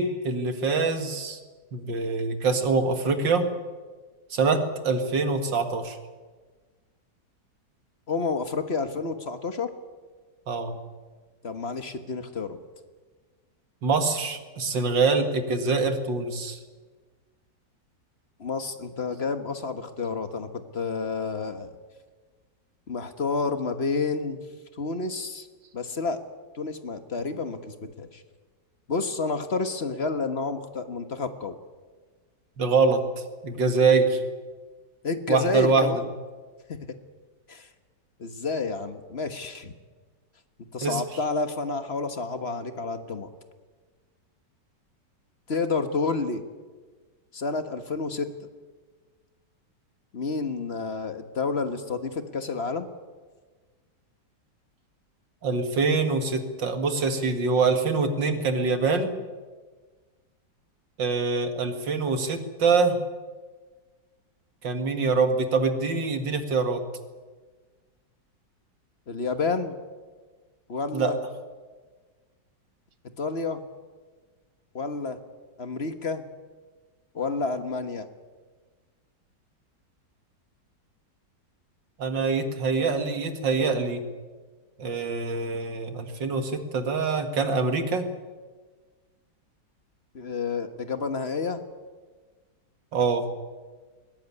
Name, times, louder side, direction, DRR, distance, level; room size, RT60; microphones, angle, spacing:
voice 1, 0.0-1.4 1.7-3.5 4.3-6.0 10.5-10.8 13.8-16.6 32.6-33.0 33.4-34.2 35.3-35.9 40.8-41.0 55.4-59.2 61.0-63.0 64.6-66.8 70.9-71.1 82.0-84.0 84.8-88.1 92.9-93.2, right 4 dB, 80° right, 7 dB, 2.6 m, -24 dB
voice 2, 8.1-9.7 11.4-12.6 18.4-21.7 22.9-24.4 24.8-25.5 25.7-26.2 26.5-28.2 28.9-31.6 35.0-36.1 36.7-36.8 37.5-37.7 38.2-39.7 40.7-43.3 45.5-46.4 47.3-48.3 50.1-52.9 69.1-69.8 70.7-71.2 73.2-73.6 74.7-75.2 75.6-76.2 77.1-78.1 90.1-91.6, left 4 dB, 35° left, 9 dB, 1.5 m, -29 dB
21.5 x 17.5 x 9.8 m, 1.4 s
omnidirectional pair, 2.0 m